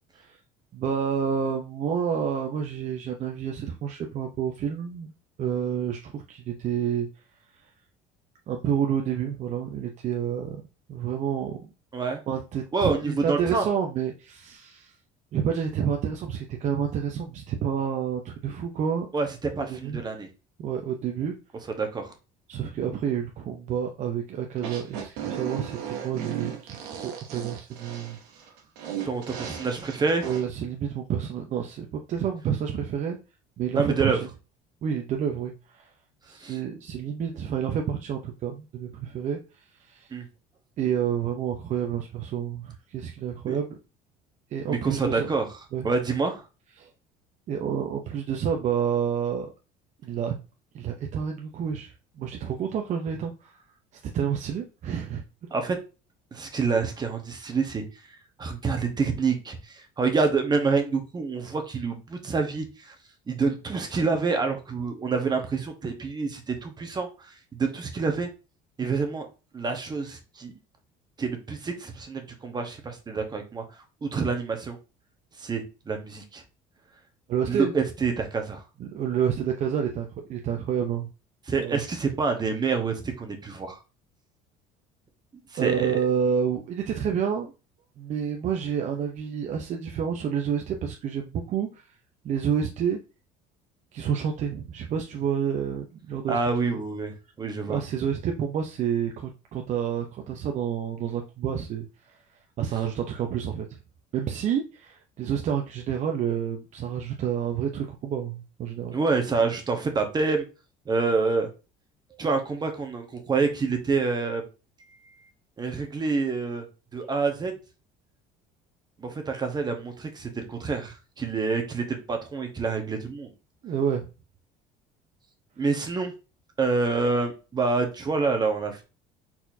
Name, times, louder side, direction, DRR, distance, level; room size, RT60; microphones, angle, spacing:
voice 1, 0.7-5.1 5.4-7.1 8.5-10.6 10.9-11.7 12.3-14.9 15.3-19.1 19.6-20.0 20.6-21.4 22.5-28.2 30.2-33.2 33.6-34.1 34.8-35.9 36.3-39.4 39.8-40.1 40.8-43.8 44.5-45.3 45.7-45.9 46.8-46.9 47.5-49.5 50.0-50.3 50.7-53.5 54.1-55.2 77.3-77.7 78.8-81.1 81.6-81.8 85.6-87.5 88.0-91.8 92.2-93.0 93.9-96.4 97.7-101.9 102.6-103.7 104.1-109.0 123.6-124.1, right 8 dB, 50° right, 2 dB, 0.8 m, -29 dB
voice 2, 12.7-13.7 19.1-20.3 21.7-22.1 26.9-27.0 29.1-30.3 33.7-34.2 36.4-36.6 40.1-40.2 43.4-43.6 44.7-45.5 45.8-46.4 55.5-55.8 56.3-57.9 58.4-62.9 63.3-68.3 68.8-69.3 69.5-70.5 71.2-73.6 74.0-74.8 75.4-76.4 77.5-78.6 81.5-83.8 85.5-86.0 96.3-97.8 108.9-110.4 110.9-111.5 112.2-114.4 115.0-115.1 115.6-116.6 116.9-117.6 119.0-123.3 125.6-126.1 126.6-128.8, right 4 dB, 25° right, 5 dB, 1.2 m, -27 dB
sound 1, 24.6-30.4, right 8 dB, 85° right, 1.3 m, -36 dB
4.3 x 4.3 x 2.7 m, 0.30 s
cardioid pair, 110°, 16 cm